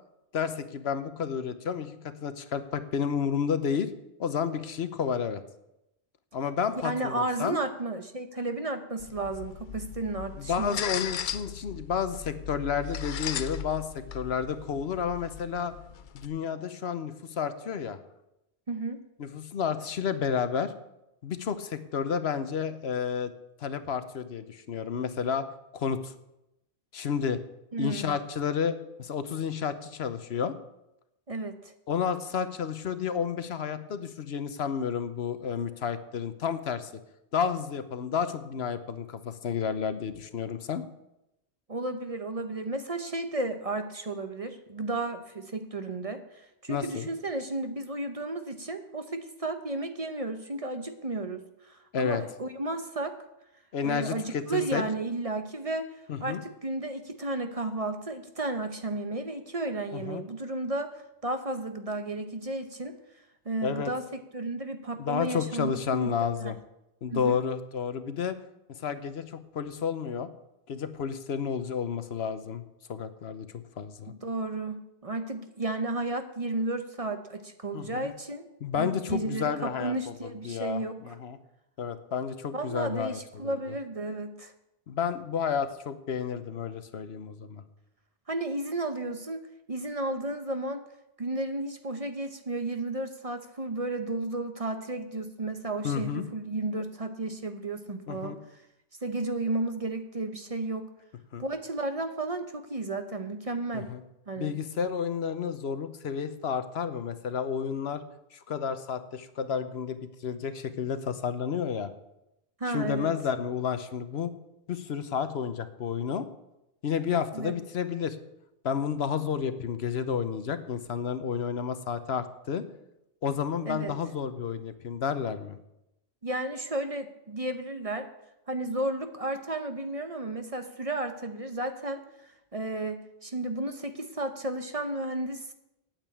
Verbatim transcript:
Derse ki ben bu kadar üretiyorum, iki katına çıkartmak benim umurumda değil. O zaman bir kişiyi kovar, evet. Ama ben Yani patron arzın olsam, artma, şey talebin artması lazım kapasitenin artışında. bazı onun için, için bazı sektörlerde dediğin gibi bazı sektörlerde kovulur ama mesela dünyada şu an nüfus artıyor ya. Hı hı. Nüfusun artışıyla beraber birçok sektörde bence e, talep artıyor diye düşünüyorum. Mesela konut. Şimdi Hmm, inşaatçıları mesela otuz inşaatçı çalışıyor. evet. on altı saat çalışıyor diye on beşe hayatta düşüreceğini sanmıyorum bu e, müteahhitlerin. Tam tersi. Daha hızlı yapalım, daha çok bina yapalım kafasına girerler diye düşünüyorum sen. Olabilir, olabilir. Mesela şey de artış olabilir gıda f- sektöründe. Çünkü Nasıl? düşünsene şimdi biz uyuduğumuz için o sekiz saat yemek yemiyoruz. Çünkü acıkmıyoruz. Ama Evet. uyumazsak e, Enerji acıkılır tüketirsek. yani illaki ve Hı hı. artık günde iki tane kahvaltı, iki tane akşam yemeği ve iki öğlen Hı yemeği. hı. Bu durumda daha fazla gıda gerekeceği için e, gıda Evet. sektöründe bir patlama Daha çok yaşamamız çalışan muhtemel. lazım. Hı hı. Doğru, doğru. Bir de mesela gece çok polis olmuyor. Gece polislerin olacağı olması lazım sokaklarda çok fazla. Doğru. Artık yani hayat yirmi dört saat açık Hı hı. olacağı için Bence çok geceleri güzel bir hayat kapanış diye olurdu bir şey ya. Hı yok. hı. Evet, bence çok güzel bir Vallahi hayat değişik olurdu. olabilirdi, evet. Ben bu hayatı çok beğenirdim, öyle söyleyeyim o zaman. Hani izin alıyorsun. İzin aldığın zaman günlerin hiç boşa geçmiyor. yirmi dört saat full böyle dolu dolu tatile gidiyorsun. Mesela o Hı şehri hı. full yirmi dört saat yaşayabiliyorsun Hı falan. hı. İşte gece uyumamız gerek diye bir şey yok. Hı Bu hı. açılardan falan çok iyi zaten. Hı Mükemmel. hı. Hani Bilgisayar oyunlarının zorluk seviyesi de artar mı? Mesela oyunlar şu kadar saatte şu kadar günde bitirilecek şekilde tasarlanıyor ya. Şimdi ha evet. demezler mi ulan şimdi bu bir sürü saat oynayacak bu oyunu. Yine bir haftada Evet. bitirebilir. Ben bunu daha zor yapayım. Gece de oynayacak. İnsanların oyun oynama saati arttı. O zaman ben daha Evet. zor bir oyun yapayım derler mi? Yani şöyle diyebilirler. Hani zorluk artar mı bilmiyorum ama mesela süre artabilir. Zaten e, şimdi bunu sekiz saat çalışan mühendis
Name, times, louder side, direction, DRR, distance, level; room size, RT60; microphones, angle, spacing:
voice 1, 0.3-3.9 4.2-5.4 6.3-7.6 10.4-13.9 14.1-15.7 16.1-18.0 19.2-20.7 21.2-23.3 23.6-25.5 25.7-26.1 26.9-27.4 27.8-30.5 31.9-36.9 37.3-40.8 46.7-47.1 51.9-52.2 53.7-54.8 56.1-56.4 59.9-60.2 63.6-63.9 65.0-66.6 67.0-68.4 68.7-70.3 70.7-72.6 72.9-73.5 73.8-74.1 77.7-78.1 78.6-81.4 81.8-83.6 84.9-87.6 95.8-96.2 98.1-98.4 101.3-101.4 103.7-104.0 104.4-108.0 108.3-111.9 112.7-114.3 114.7-116.3 116.8-118.2 118.6-122.6 123.2-125.6, left 7 dB, 70° left, 11 dB, 1.1 m, -31 dB
voice 2, 6.8-10.8 18.7-19.0 27.7-28.1 31.3-31.6 41.7-46.2 46.6-53.2 53.8-55.9 56.2-63.0 63.4-64.0 64.3-66.1 66.4-66.5 67.1-67.4 74.1-78.5 78.7-81.1 82.5-84.5 88.3-89.4 89.7-90.8 91.2-98.4 99.0-100.9 101.4-103.9 104.3-104.5 112.6-113.1 117.3-117.6 123.7-123.9 126.2-128.1 128.5-132.0 132.5-135.5, right 2 dB, 35° right, 7 dB, 0.9 m, -33 dB
sound 1, 9.0-16.3, left 8 dB, 55° left, 0.7 m, -38 dB
9.0 x 8.6 x 8.4 m, 0.87 s
omnidirectional pair, 1.1 m